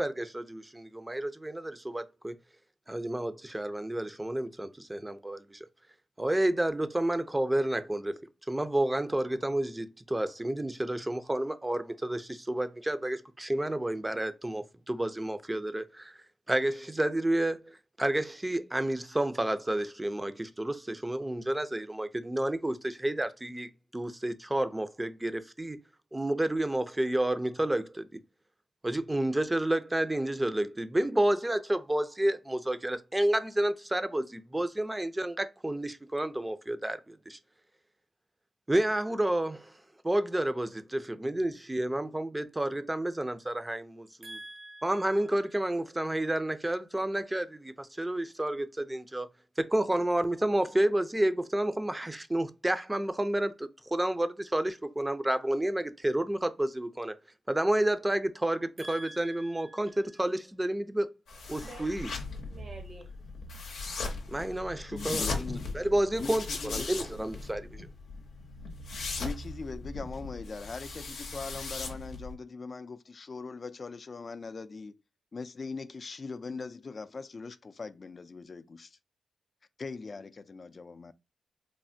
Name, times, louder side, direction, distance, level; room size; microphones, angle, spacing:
voice 1, 0.0-2.3 2.9-5.7 6.2-8.1 8.5-16.1 16.5-25.8 26.1-28.1 28.8-37.4 38.7-39.7 40.0-44.4 44.8-49.3 49.6-57.1 57.5-61.1 61.5-62.1 64.3-65.4 65.7-67.9, right 1 dB, 15° right, 0.4 m, -30 dB
voice 2, 44.2-45.2 58.8-60.1 61.6-61.8 62.5-63.1, right 2 dB, 55° right, 0.7 m, -46 dB
sound 1, 61.3-72.3, left 3 dB, 90° left, 0.6 m, -38 dB
voice 3, 64.9-65.6 66.1-66.9 69.2-75.0 75.3-79.0 79.8-81.1, left 4 dB, 50° left, 0.3 m, -41 dB
3.2 x 2.1 x 2.6 m
cardioid pair, 60°, 0 cm